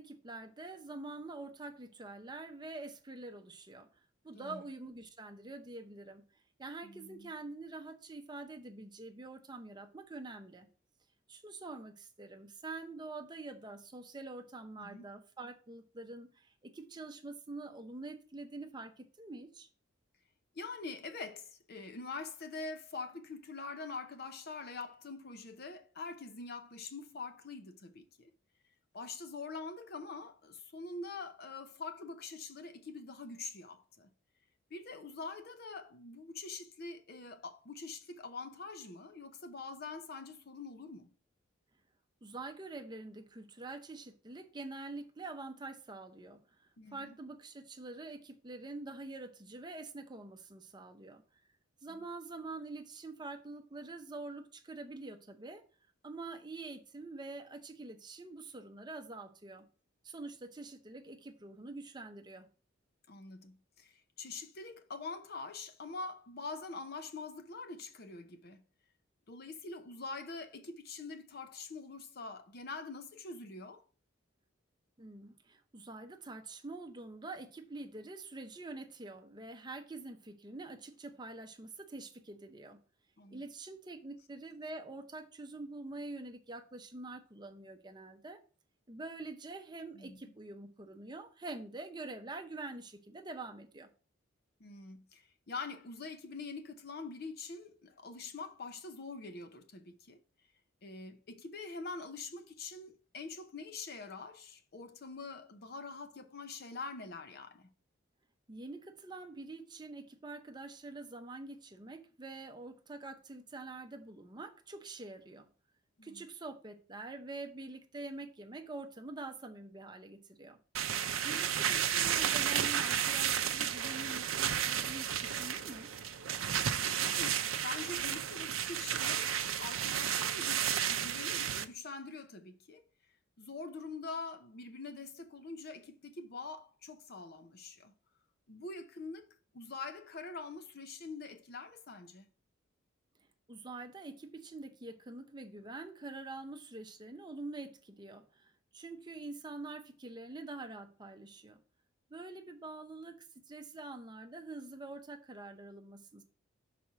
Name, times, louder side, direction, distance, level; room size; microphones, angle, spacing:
voice 1, 0.0-3.9 4.2-6.2 6.6-10.7 11.3-19.7 42.2-46.4 46.9-51.2 51.8-55.6 56.0-59.7 60.0-62.5 75.0-82.8 83.3-88.4 88.9-93.9 108.5-115.5 116.0-120.6 121.2-125.9 143.5-151.6 152.1-156.2, right 2 dB, 20° right, 0.6 m, -46 dB
voice 2, 6.8-7.3 14.8-15.1 20.5-28.3 28.9-34.1 34.7-41.1 46.8-47.2 63.1-68.6 69.3-73.8 83.2-83.4 89.9-90.2 94.6-100.2 100.8-107.7 116.0-116.2 121.1-121.2 127.0-132.8 133.4-137.9 138.5-142.3, left 3 dB, 50° left, 0.6 m, -45 dB
sound 1, 120.7-131.6, right 9 dB, 85° right, 0.5 m, -32 dB
5.9 x 4.1 x 4.8 m
head